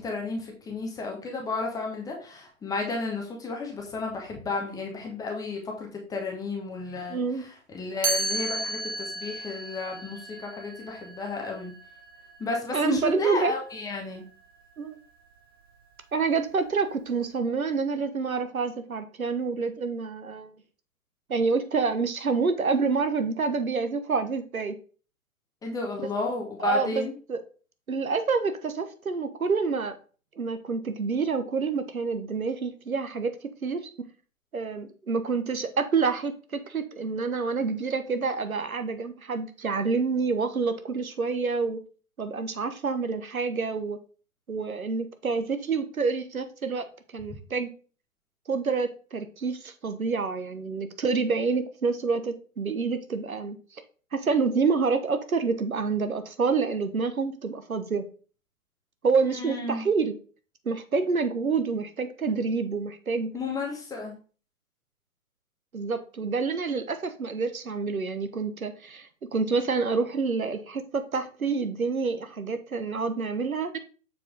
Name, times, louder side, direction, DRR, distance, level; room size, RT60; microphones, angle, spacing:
voice 1, 0.0-11.7 12.4-14.2 25.6-27.1 59.2-59.8 63.3-64.1, left 3 dB, 10° left, 1 dB, 1.1 m, -32 dB
voice 2, 7.1-7.5 12.7-13.5 14.8-15.0 16.1-20.5 21.3-24.7 26.6-27.4 27.9-30.0 30.4-33.3 33.6-33.9 34.5-41.8 42.2-44.0 44.5-46.9 47.1-47.7 48.5-53.8 54.1-58.0 59.0-60.1 60.6-63.3 65.7-73.7, right 4 dB, 75° right, 9 dB, 1.1 m, -27 dB
Chime, 8.0-13.9, right 2 dB, 20° right, 0.4 m, -34 dB
7.1 x 4.5 x 3.7 m, 0.38 s
figure-of-eight pair, 120°, 42 cm